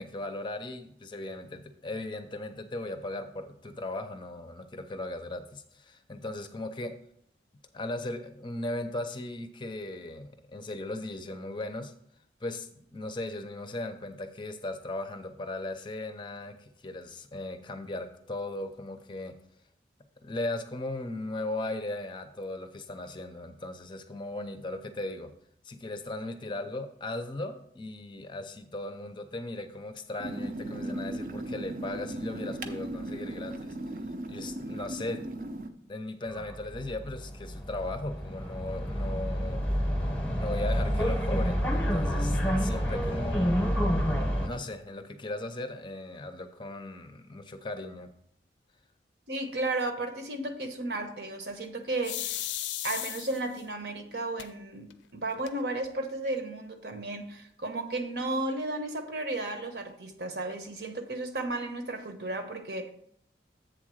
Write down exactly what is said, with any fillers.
que valorar y pues evidentemente, te- evidentemente te voy a pagar por tu trabajo, no, no quiero que lo hagas gratis. Entonces como que al hacer un evento así que en serio los D Js son muy buenos, pues no sé, ellos mismos se dan cuenta que estás trabajando para la escena, que quieres eh, cambiar todo, como que le das como un nuevo aire a todo lo que están haciendo. Entonces es como bonito lo que te digo. Si quieres transmitir algo, hazlo y así todo el mundo te mire como extraño y te comiencen a decir por qué le pagas si lo hubieras podido conseguir gratis. Y es- no sé, en mi pensamiento les decía, pero es que es su trabajo, como no, no, no voy a dejar que This lo is cobren. Central Line Entonces train siempre como, leaving Broadway. no sé, en lo que quieras hacer, eh, hazlo con mucho cariño. Sí, claro, aparte siento que es un arte, o sea, siento que al menos en Latinoamérica o en, va, bueno, varias partes del mundo también, como que no le dan esa prioridad a los artistas, ¿sabes? Y siento que eso está mal en nuestra cultura porque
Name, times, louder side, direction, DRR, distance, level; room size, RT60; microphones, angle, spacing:
voice 1, 0.0-6.9 7.7-11.9 12.4-19.4 20.2-25.3 25.6-33.7 34.3-35.3 35.9-39.6 40.4-43.8 44.4-48.1, left 2 dB, 25° left, 8 dB, 0.5 m, -37 dB
sound 1, 30.2-35.7, right 1 dB, 45° right, 0.6 m, -37 dB
sound 2, 36.3-44.5, equal, 5° left, 0.9 m, -28 dB
voice 2, 49.3-52.4 52.8-62.9, right 2 dB, 65° right, 6 dB, 1.0 m, -34 dB
Coke bottle open, 52.0-53.6 54.4-54.5 54.9-55.0 55.3-55.9, left 13 dB, 90° left, 0.5 m, -35 dB
7.9 x 3.7 x 6.3 m, 0.69 s
head